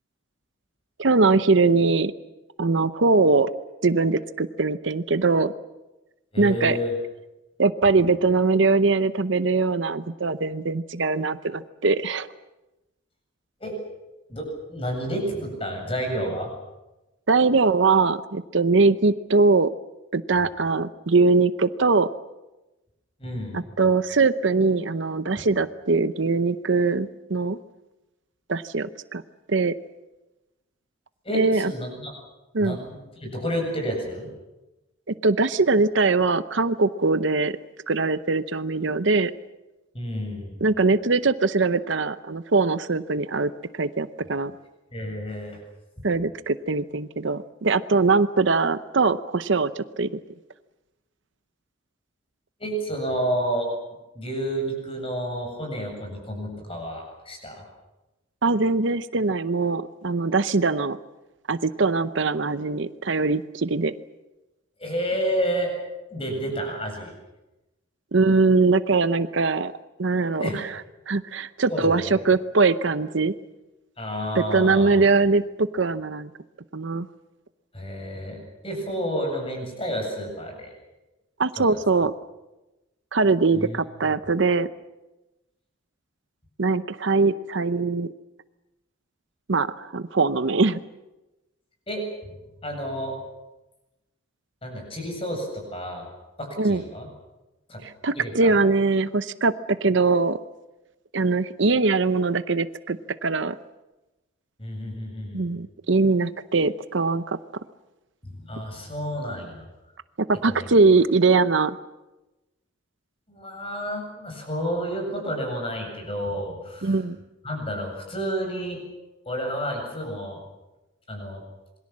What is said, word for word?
今日のお昼に、あの、フォーを自分で作ってみてんけど、なんか、ええやっぱりベトナム料理屋で食べるような味とは全然違うなってなって。え、ど、何で作ったん材料は？材料は、えっと、ネギと豚、あ、牛肉と、うん。あと、スープに、あの、だしだっていう牛肉のだしを使って、え、で、あ、そんな、な、うん。な、えどこで売ってるやつ？えっと、だしだ自体は韓国で作られてる調味料で、うん。なんかネットでちょっと調べたら、あの、フォーのスープに合うって書いてあったから、えそれで作ってみてんけど。で、あと、ナンプラーと胡椒をちょっと入れてみた。ー、え、その、牛肉の骨をこう煮込むとかはした？あ、全然してない。もう、あの、だしだの味とナンプラーの味に頼りっきりで。えー、で、出た味。うーん、だからなんか、なんやろ。ちょっと和食っぽい感じ。ベトナム料理っぽくはならんかったかな。あー、えー、で、フォーの麺自体はスーパーであ、そう買ったんですか？そう。カルディで買ったやつで、なんやっけ、サイ、サイ、まあ、フォーの麺。え、あの、なんだ、チリソースとか、パクチーうん。はかパクチーは入れた？ね、欲しかったけど、あの、家にあるものだけで作ったから、うんうんうんうん。うん、家になくて使わんかった。ああ、そうなんや。やっぱパクチー結構、入れやな。まあ、そういうことでもないけど、うん。なんだろう、普通に、俺はいつも、あの、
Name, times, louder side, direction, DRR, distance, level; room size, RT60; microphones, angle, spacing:
voice 1, 1.0-2.1 2.6-3.5 3.8-5.5 6.4-6.8 7.6-12.3 17.3-19.7 20.1-22.1 23.5-27.6 28.5-29.2 29.5-29.7 31.3-31.7 32.5-32.8 35.1-37.6 37.9-39.3 40.6-44.5 46.0-50.1 58.4-61.0 61.5-63.9 68.1-69.7 70.0-70.8 71.1-73.3 74.3-76.3 76.7-77.1 81.4-82.1 83.1-84.7 86.6-88.1 89.5-90.8 96.6-96.8 97.8-100.4 101.1-103.6 105.3-107.4 110.2-111.8 116.8-117.2, right 3 dB, 60° right, 13 dB, 0.8 m, -22 dB
voice 2, 6.3-6.9 13.6-13.7 14.3-16.5 23.2-23.6 31.2-32.1 32.6-34.3 39.9-40.5 44.9-45.6 52.6-53.7 54.1-57.6 64.8-65.7 66.1-67.1 70.4-70.6 71.7-72.2 74.0-75.0 77.7-80.7 81.5-81.8 83.5-83.8 91.9-92.0 92.6-93.1 94.6-96.1 96.4-97.1 97.7-97.8 98.2-98.6 104.6-105.4 108.2-109.7 110.5-110.7 113.3-117.0 117.4-118.8 119.2-120.4 121.1-121.4, equal, 25° left, 3 dB, 7.9 m, -30 dB
27.0 x 22.0 x 7.5 m, 1.0 s
head